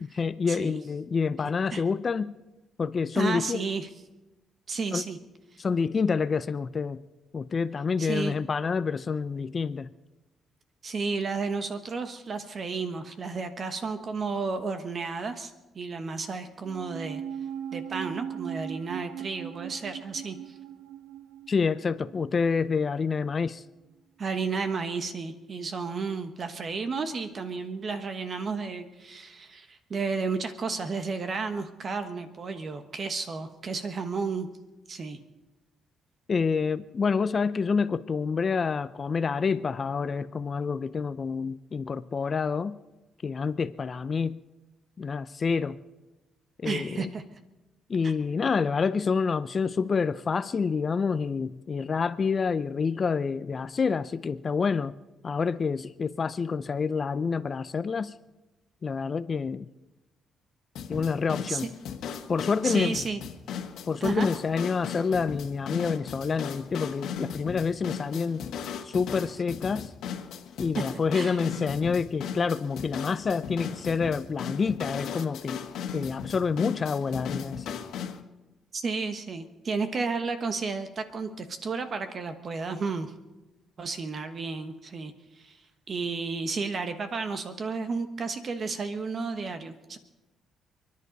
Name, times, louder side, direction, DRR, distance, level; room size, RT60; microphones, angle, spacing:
voice 1, 0.0-2.3 2.8-3.6 4.9-5.1 5.6-7.0 7.3-9.9 21.5-23.6 36.3-42.8 43.2-44.4 45.0-45.8 46.6-47.1 47.9-54.9 55.2-58.1 58.8-59.7 60.9-61.7 62.3-63.0 63.9-68.5 68.8-69.9 70.6-75.7 75.9-77.7, left 5 dB, 40° left, 14 dB, 0.6 m, -28 dB
voice 2, 3.1-3.9 4.7-5.2 8.0-8.3 10.8-17.2 17.7-20.6 24.2-34.5 34.9-35.2 46.6-47.2 48.0-48.1 61.5-61.6 62.6-63.2 64.0-64.3 70.8-70.9 71.1-71.4 78.7-83.1 83.8-90.0, right 4 dB, 45° right, 8 dB, 1.3 m, -32 dB
sound 1, 16.6-23.2 23.4-23.5, right 9 dB, 90° right, 0.6 m, -39 dB
sound 2, 60.7-78.2, left 7 dB, 80° left, 1.7 m, -37 dB
29.0 x 10.5 x 4.1 m, 1.1 s
cardioid pair, 90°, 0 cm